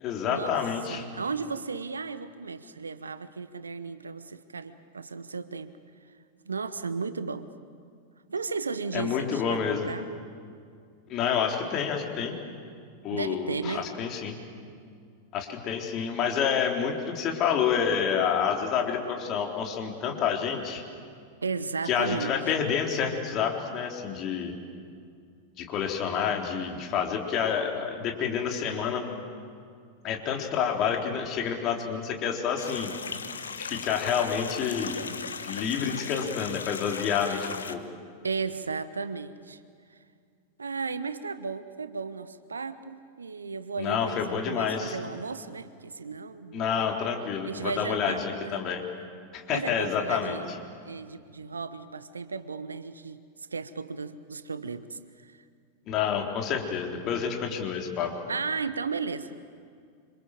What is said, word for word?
Exatamente. Aonde você ia: "Ah, eu vou para o médico", você levava aquele caderninho pra você ficar ali passando o seu tempo. Nossa, muito bom. Eu não sei se hoje em É dia muito existe bom mais mesmo. lugar. Não, eu acho que tem, acho que tem. Deve O ter, né. acho que tem sim. Acho que tem sim, mas é muito do que você falou, eh, às vezes a vida profissional consome tanta gente, que a gente vai Exatamente. perdendo certos hábitos, né, assim, de de colecionar, de de fazer, porque, ah, dependendo da semana, é tanto trabalho que na chega no final de semana você quer só, assim, ficar realmente livre e descansando, né, pra esvaziar a mente um pouco. Exatamente. Ai, mas tá bom, foi bom o nosso papo, e eu vou aí Não, foi bom aproveitar e fazer demais. o almoço, né, porque senão Não, a tranquilo, gente vou vai dar uma olhadinha aqui gangorra. também. Mas é bom ter Exatamente. eh, de de hobby, de passatempo é bom, né, a gente esquece um pouco dos dos problemas. Não, com certeza, depois a gente continua esse papo. Ah, então beleza.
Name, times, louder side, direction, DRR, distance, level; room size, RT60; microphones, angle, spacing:
voice 1, 0.0-1.0 8.9-9.9 11.1-12.4 13.0-14.4 15.3-20.8 21.9-24.5 25.6-29.0 30.0-32.9 33.6-35.1 35.4-37.8 43.8-45.0 46.5-48.8 49.3-50.4 55.9-58.1, left 7 dB, 35° left, 2 dB, 3.7 m, -28 dB
voice 2, 0.9-5.7 6.4-7.5 8.3-10.1 13.1-13.9 21.4-22.3 38.2-39.6 39.9-40.0 40.6-46.7 47.4-48.6 49.5-50.5 50.8-53.2 53.5-55.4 58.3-59.4, right 4 dB, 75° right, 13 dB, 1.1 m, -35 dB
sound 1, 32.6-37.7, left 5 dB, 70° left, 1.1 m, -37 dB
27.0 x 26.5 x 7.5 m, 2.3 s
figure-of-eight pair, 90°, 0 cm